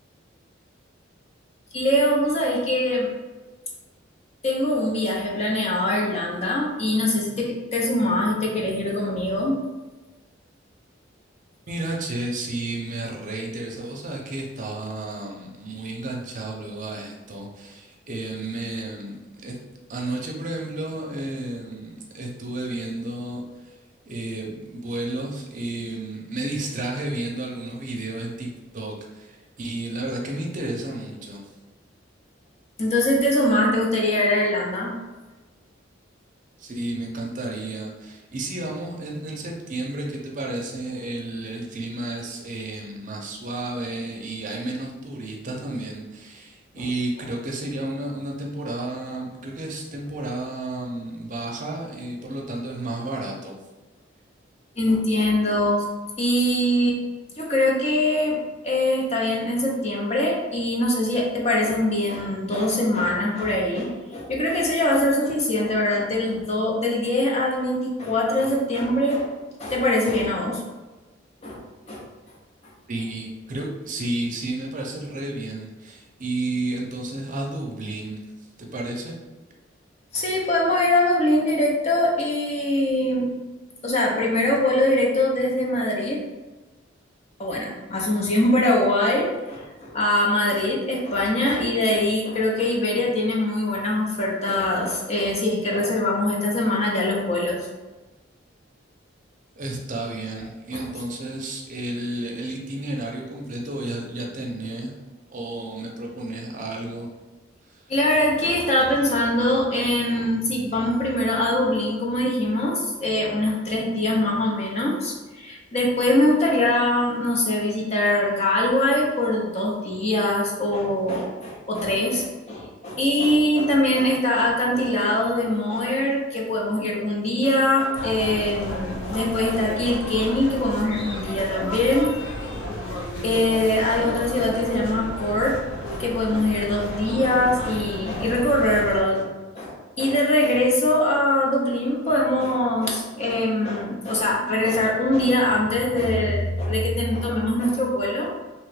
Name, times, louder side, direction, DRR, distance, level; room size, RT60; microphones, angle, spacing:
voice 1, 1.7-3.1 4.4-9.6 32.8-34.9 46.8-46.9 54.8-55.9 56.2-57.0 57.4-69.3 69.6-70.6 71.4-71.6 71.9-72.0 80.1-83.3 83.8-86.2 87.4-97.6 100.7-100.9 107.9-132.1 133.2-135.6 135.9-148.3, left 1 dB, 35° left, -2 dB, 0.6 m, -22 dB
voice 2, 11.7-19.6 19.9-23.8 24.0-31.4 36.6-53.5 72.9-78.2 78.6-79.1 99.6-104.9 105.3-107.1 107.7-107.8, right 2 dB, 40° right, -1 dB, 0.5 m, -32 dB
sound 1, 127.9-139.0, left 1 dB, 80° left, 0.6 m, -33 dB
2.9 x 2.3 x 3.2 m, 1.2 s
head